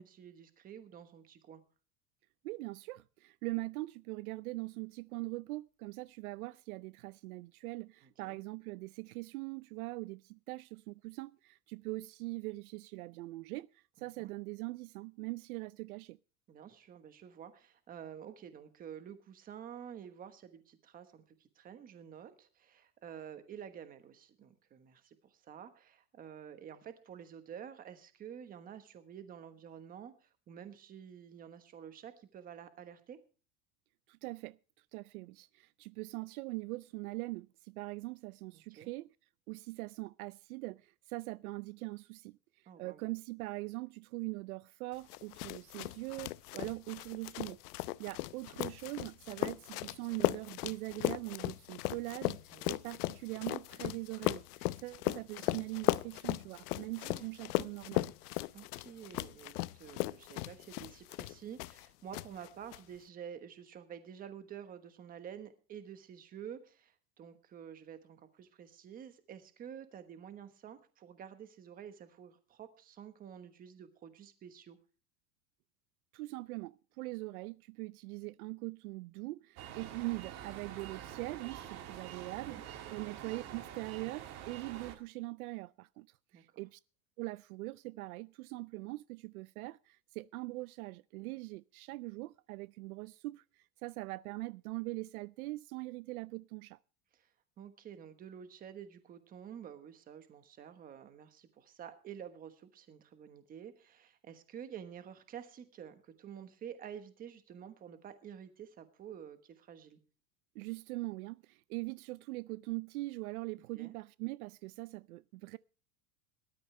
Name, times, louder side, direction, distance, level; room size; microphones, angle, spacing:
voice 1, 0.0-1.6 8.0-8.4 14.0-14.3 16.5-33.2 38.5-38.9 42.7-43.0 52.5-52.7 57.0-57.3 58.5-74.8 82.4-82.6 86.3-86.4 97.1-97.3 97.6-110.0 113.7-113.9, right 8 dB, 20° right, 1.2 m, -50 dB
voice 2, 2.4-16.2 34.1-34.6 34.9-39.1 39.5-42.4 42.8-58.1 76.1-86.1 86.3-86.8 87.2-96.8 110.6-115.6, right 22 dB, 70° right, 0.6 m, -42 dB
sound 1, 45.1-61.9 62.1-62.8, left 18 dB, 90° left, 0.8 m, -37 dB
sound 2, 79.6-85.0, right 10 dB, 35° right, 1.8 m, -46 dB
19.0 x 12.5 x 3.3 m
supercardioid pair, 175°, 45 cm